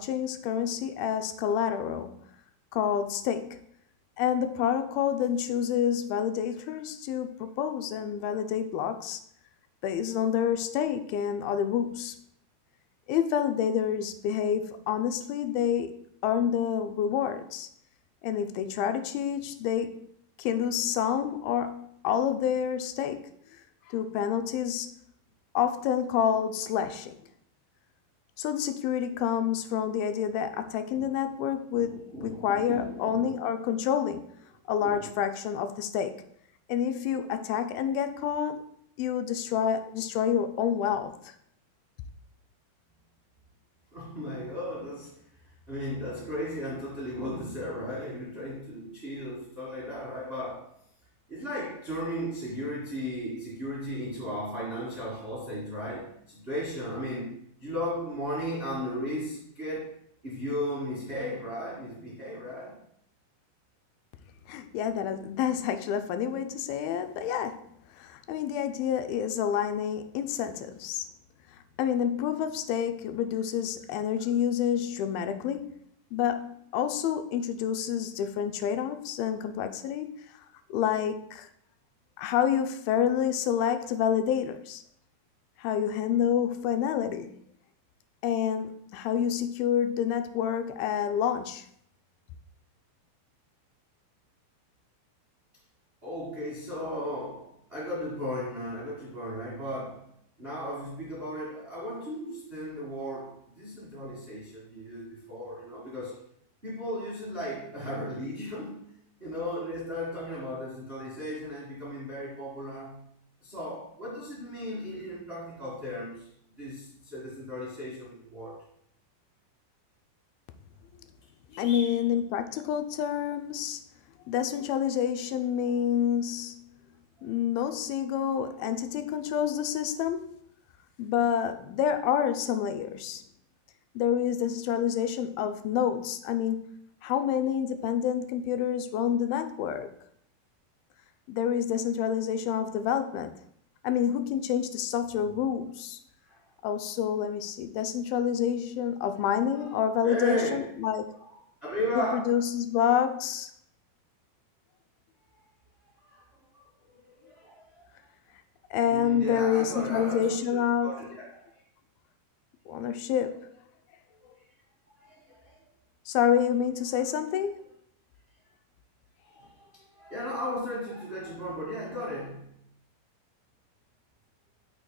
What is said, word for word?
blockchain's currency as collateral, called stake. And the protocol then chooses validators to propose and validate blocks based on their stake and other moves. If validators behave honestly, they earn the rewards. And if they try to cheat, they can lose some or all of their stake through penalties often called slashing. So the security comes from the idea that attacking the network would require owning or controlling a large fraction of the stake. And if you attack and get caught, you destroy destroy your own wealth. Oh my god, that's I mean that's crazy and totally well deserved, right? Like you're trying to cheat or stuff like that, right? But it's like turning security security into a financial hostage, right? Situation. I mean, you lose money and risk it if you misbehave, right? Misbehave, right? Yeah, that is, that's actually a funny way to say it, but yeah. I mean, the idea is aligning incentives. I mean, the proof of stake reduces energy usage dramatically, but also introduces different trade offs and complexity, like how you fairly select validators, how you handle finality, and how you secure the network at launch. Okay, so I got the point, man. I got your point, right? But now, as we speak about it, I want to understand the word decentralization you used before, you know, because people use it like a religion, you know, they start talking about decentralization and it's becoming very popular. So, what does it mean in, in practical terms, this decentralization word? I mean, in practical terms, decentralization means no single entity controls the system, but there are some layers. There is decentralization of nodes. I mean, how many independent computers run the network? There is decentralization of development. I mean, who can change the software rules? Also, let me see, decentralization of mining or validation, Hey, like who arriba. produces blocks. Mm, And there yeah, I is got, I got you. centralization of Got it, yeah. ownership. Sorry, you mean to say something? Yeah, no, I was trying to, to get your point, but yeah, I got it.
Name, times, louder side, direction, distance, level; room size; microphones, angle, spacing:
voice 1, 0.0-2.1 2.7-3.6 4.2-9.2 9.8-12.2 13.1-15.9 16.2-17.7 18.2-20.0 20.4-23.6 23.9-24.9 25.6-27.2 28.4-34.3 34.7-36.2 36.7-38.6 39.0-41.4 64.5-67.7 67.9-71.1 71.8-75.8 76.1-80.1 80.7-81.5 82.2-84.8 85.6-87.3 88.2-91.7 121.6-123.8 124.3-126.6 127.2-130.3 131.0-133.2 134.0-136.7 137.0-139.9 141.3-143.3 143.8-146.0 146.6-151.1 152.0-153.5 158.7-160.9 162.7-163.5 166.1-167.5, left 9 dB, 85° left, 2.4 m, -28 dB
voice 2, 31.7-33.4 34.8-35.1 43.9-45.2 45.7-50.7 51.3-59.9 60.2-62.8 96.0-100.1 100.4-106.2 106.6-113.0 113.4-118.6 121.5-122.0 125.6-125.8 127.2-127.3 146.3-146.4 149.1-149.2 149.6-150.7 151.6-152.3 156.1-156.2 157.2-157.9 158.9-161.4 165.0-165.6 169.3-172.5, equal, 50° right, 0.7 m, -36 dB
8.6 x 6.4 x 2.3 m
omnidirectional pair, 4.2 m